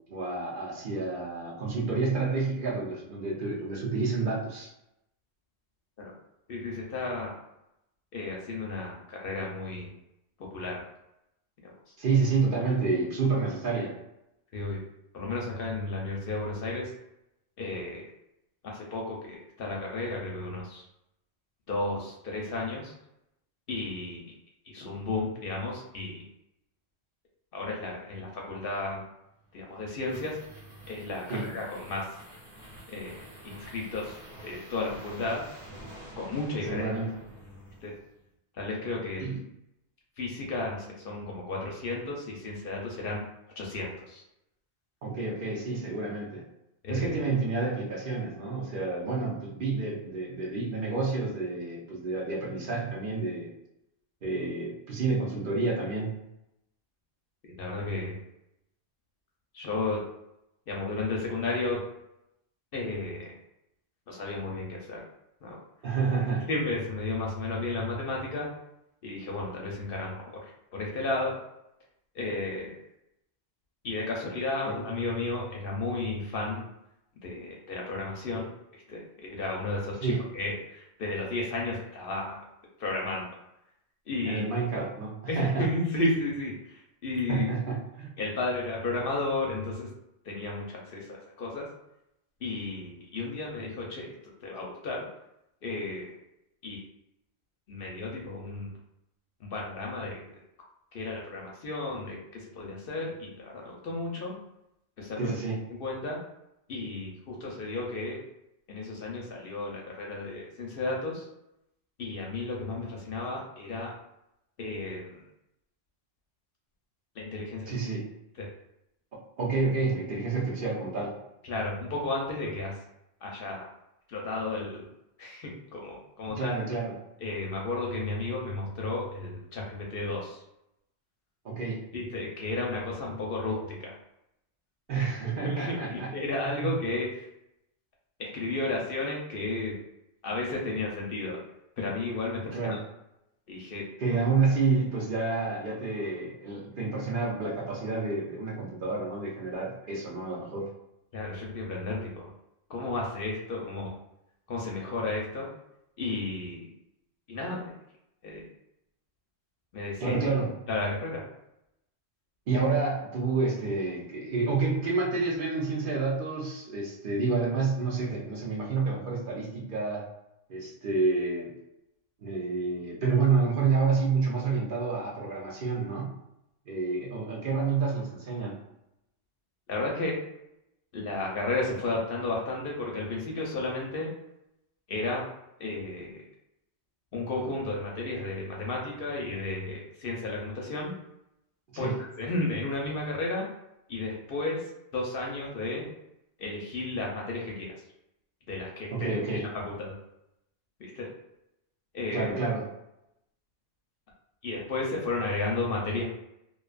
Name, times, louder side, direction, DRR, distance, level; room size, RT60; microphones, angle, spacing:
voice 1, 0.1-4.7 12.0-13.9 31.3-31.5 36.6-37.1 39.2-39.4 45.0-46.4 46.9-53.5 54.2-56.1 65.8-66.5 74.7-74.8 80.0-80.2 84.3-85.7 87.3-88.1 105.2-105.6 117.7-118.0 119.4-121.2 126.4-127.0 131.4-131.8 134.9-136.1 136.4-136.7 142.5-142.8 144.0-150.7 160.0-160.5 162.5-170.1 170.5-171.5 172.2-176.1 176.7-178.5 191.7-192.0 198.9-199.5 202.1-202.7, right 4 dB, 55° right, -3 dB, 0.7 m, -29 dB
voice 2, 6.5-7.3 8.1-9.9 10.4-10.8 11.6-11.7 14.5-14.8 15.1-16.9 17.6-18.0 18.6-20.8 21.7-22.9 23.7-24.3 24.7-26.3 27.5-29.1 29.5-30.4 30.9-32.2 32.9-35.5 36.2-36.9 37.8-37.9 38.5-39.4 40.2-43.2 43.6-44.2 46.8-47.1 57.4-58.2 59.5-60.1 60.7-61.9 62.7-63.4 64.1-65.0 65.4-65.6 66.5-68.5 69.0-71.4 72.1-72.8 73.8-76.7 77.2-82.4 82.8-83.3 84.1-84.5 85.3-87.5 88.2-89.9 90.2-91.7 92.4-94.1 94.4-95.1 95.6-96.1 96.6-96.8 97.7-98.8 99.4-100.3 100.9-104.4 105.0-105.3 105.8-106.2 106.7-108.2 108.7-111.3 112.0-113.9 114.6-115.2 117.2-117.7 118.4-118.5 121.4-122.8 123.2-123.7 124.1-124.9 125.2-126.5 127.2-130.4 131.9-134.0 135.0-137.3 138.2-139.8 140.2-141.4 141.8-142.8 143.5-143.9 151.1-152.3 152.7-153.9 154.5-155.5 156.0-156.7 157.3-157.7 158.2-158.5 159.7-160.2 160.7-161.2 162.5-162.7 179.7-180.2 180.9-184.1 184.9-185.3 185.6-186.2 187.1-190.9 191.8-191.9 192.2-193.5 193.9-195.9 196.4-197.7 198.5-199.1 199.6-200.0 200.8-201.1 201.9-202.3 204.4-206.1, left 2 dB, 60° left, -2 dB, 0.7 m, -33 dB
sound 1, 29.4-38.2, right 1 dB, 80° right, 1.2 m, -48 dB
2.4 x 2.2 x 2.4 m, 0.84 s
omnidirectional pair, 1.2 m